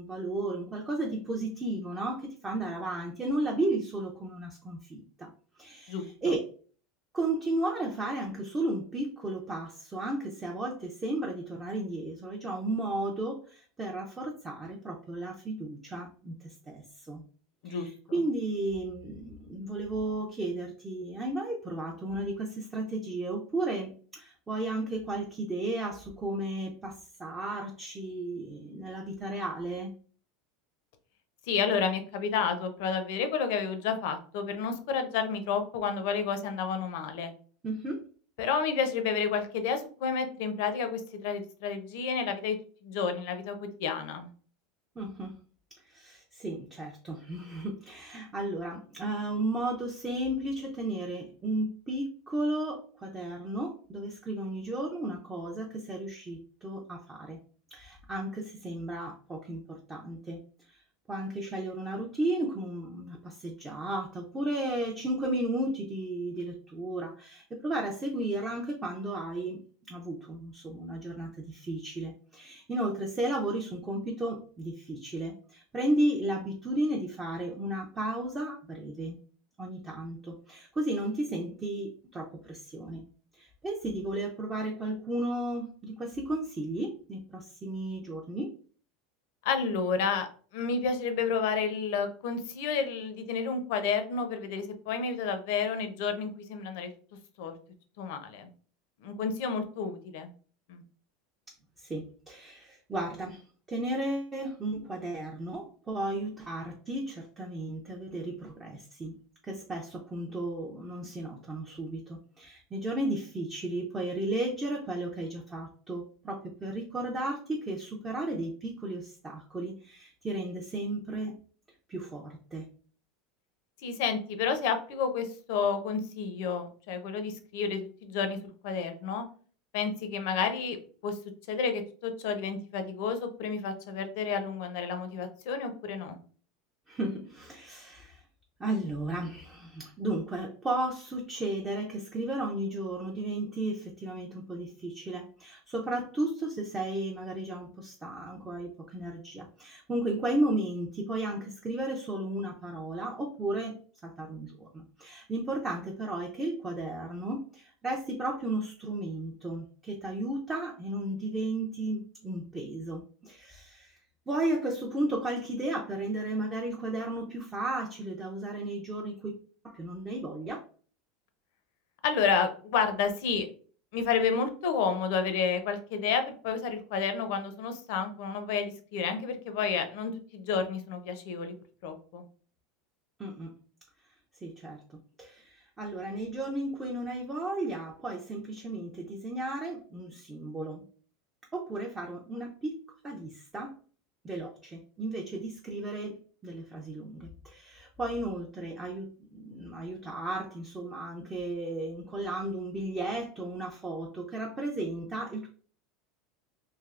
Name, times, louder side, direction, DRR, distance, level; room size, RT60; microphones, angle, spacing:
voice 1, 0.0-5.3 5.6-6.4 7.1-17.2 17.6-29.9 37.6-38.0 45.0-45.3 45.8-57.4 57.7-60.4 60.7-60.8 61.1-69.6 69.9-79.2 79.6-83.1 83.3-88.5 101.5-109.1 109.4-121.3 121.9-122.7 136.9-138.2 138.6-153.7 154.0-164.0 164.3-169.4 169.6-170.6 183.2-183.5 184.4-184.8 185.2-190.9 191.5-193.7 194.2-196.2 196.4-205.5, right 1 dB, 15° right, 0 dB, 0.4 m, -34 dB
voice 2, 5.9-6.4 17.6-17.9 31.5-37.3 38.4-42.6 42.8-44.3 89.4-90.3 90.5-96.9 97.4-97.5 98.0-98.5 99.0-100.3 100.7-100.8 123.8-129.2 129.7-130.8 131.0-131.2 131.5-136.2 172.0-173.5 173.9-181.5 181.8-182.2, left 6 dB, 60° left, 8 dB, 0.5 m, -30 dB
3.2 x 2.7 x 2.4 m, 0.42 s
supercardioid pair, 165°, 0 cm